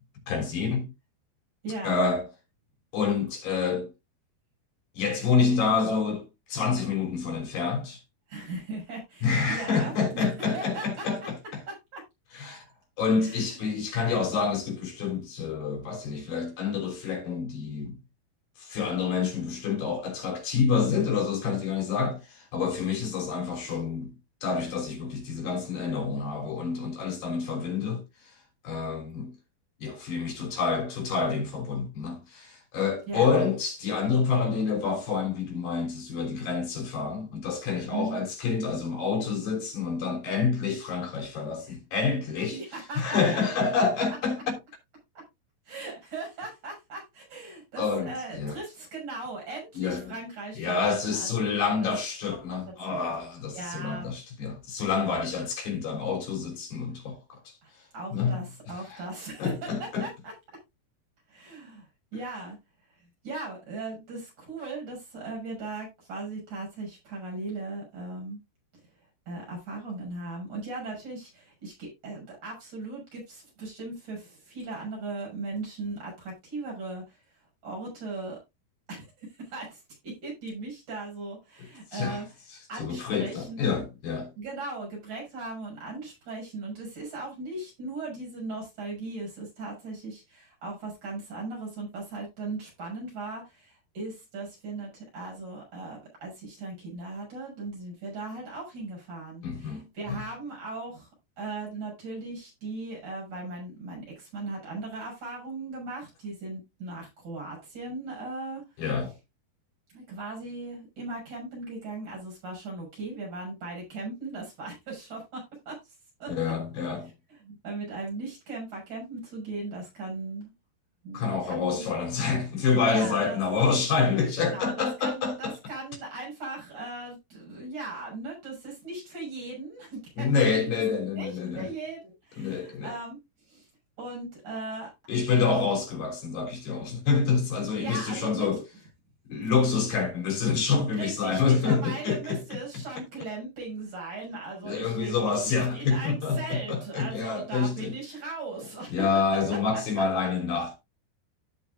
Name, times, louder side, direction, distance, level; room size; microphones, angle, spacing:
voice 1, 0.3-0.9 1.8-2.3 2.9-3.9 4.9-8.0 9.2-11.6 12.3-12.6 13.0-18.0 18.6-28.4 28.6-29.3 29.8-42.6 43.0-44.6 47.8-48.6 49.8-50.1 50.6-57.5 58.1-58.4 58.9-59.0 59.4-60.1 81.9-82.2 82.8-84.3 99.4-100.2 108.8-109.1 116.3-117.1 121.1-125.6 130.2-131.7 132.4-132.9 135.1-138.6 139.3-142.8 144.7-148.0 148.9-150.8, left 5 dB, 85° left, 5.6 m, -27 dB
voice 2, 1.6-2.0 8.3-10.2 10.5-11.1 11.7-12.0 13.2-13.5 23.6-23.8 33.1-33.3 37.9-38.2 41.7-41.8 42.5-43.4 43.8-44.2 45.1-45.2 45.7-51.9 52.3-53.0 53.5-54.1 54.9-55.2 57.6-60.3 61.3-62.6 63.2-68.4 69.3-77.2 77.6-78.4 78.9-82.3 82.7-83.6 84.4-101.1 101.4-108.6 109.9-115.8 116.2-116.3 117.3-120.5 121.0-121.2 121.4-121.9 122.8-123.4 124.0-124.1 124.4-130.3 131.1-133.2 133.5-133.7 134.0-134.9 137.8-138.5 140.9-149.1 149.7-150.0, right 3 dB, 50° right, 8.0 m, -38 dB
16.0 x 6.4 x 2.5 m
omnidirectional pair, 4.6 m